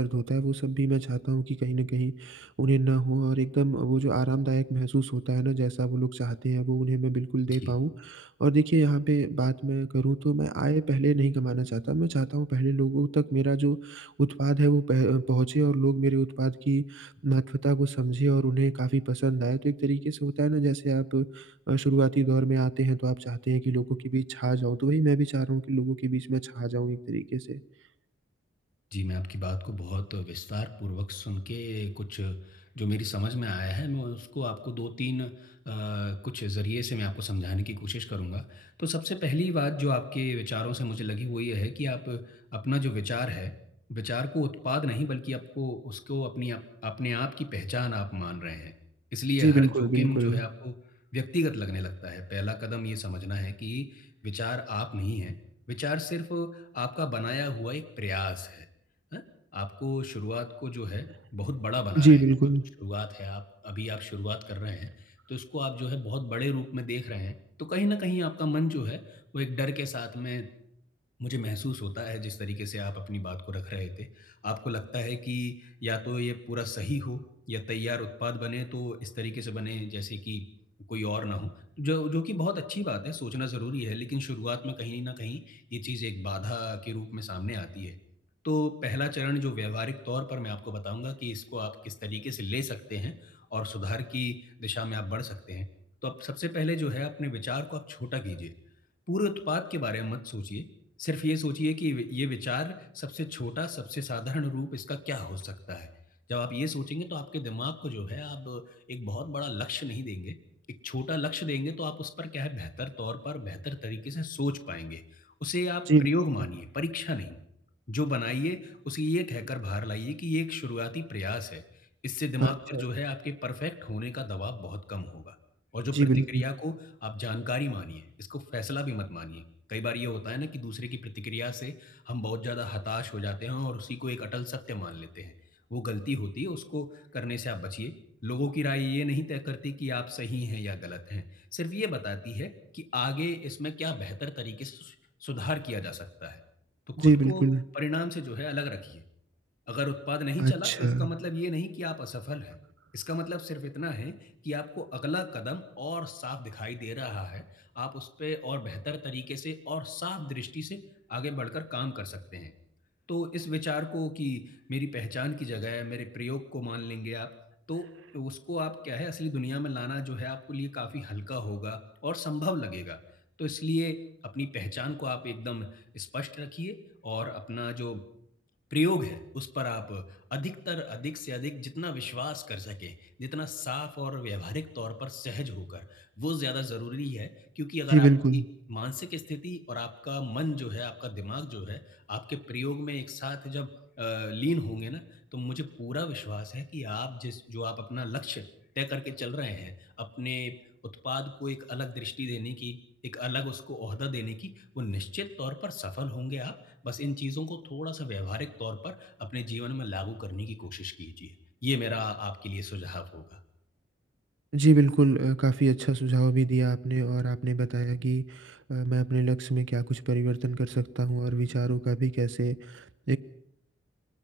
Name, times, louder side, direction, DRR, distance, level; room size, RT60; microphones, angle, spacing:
voice 1, 0.0-27.6 49.4-50.4 61.9-62.6 115.9-116.1 122.4-122.9 125.9-126.4 147.0-147.6 150.4-151.1 187.9-188.4 214.5-223.2, right 3 dB, 80° right, 19 dB, 0.8 m, -25 dB
voice 2, 28.9-43.5 43.9-48.7 49.1-50.7 51.1-55.3 55.7-58.6 59.1-59.2 59.5-61.1 61.3-62.2 62.8-67.3 67.6-70.5 71.2-77.2 77.5-80.4 80.9-81.5 81.8-87.9 88.4-95.7 96.0-98.5 99.1-100.6 101.0-105.9 106.3-110.3 110.8-117.4 117.9-121.6 122.0-125.4 125.7-129.4 129.7-135.3 135.7-137.9 138.2-144.9 145.2-146.4 147.0-147.4 147.7-149.0 149.7-152.6 152.9-160.8 161.1-162.5 163.1-167.3 167.7-167.9 168.1-173.0 173.4-176.8 177.0-178.0 178.7-187.3 187.5-188.4 188.7-191.8 192.1-193.7 194.0-195.0 195.3-198.4 198.8-199.7 200.0-200.5 201.0-202.8 203.0-206.5 206.8-211.3 211.6-213.4, left 2 dB, 45° left, 10 dB, 1.5 m, -33 dB
25.0 x 20.5 x 5.7 m, 0.71 s
head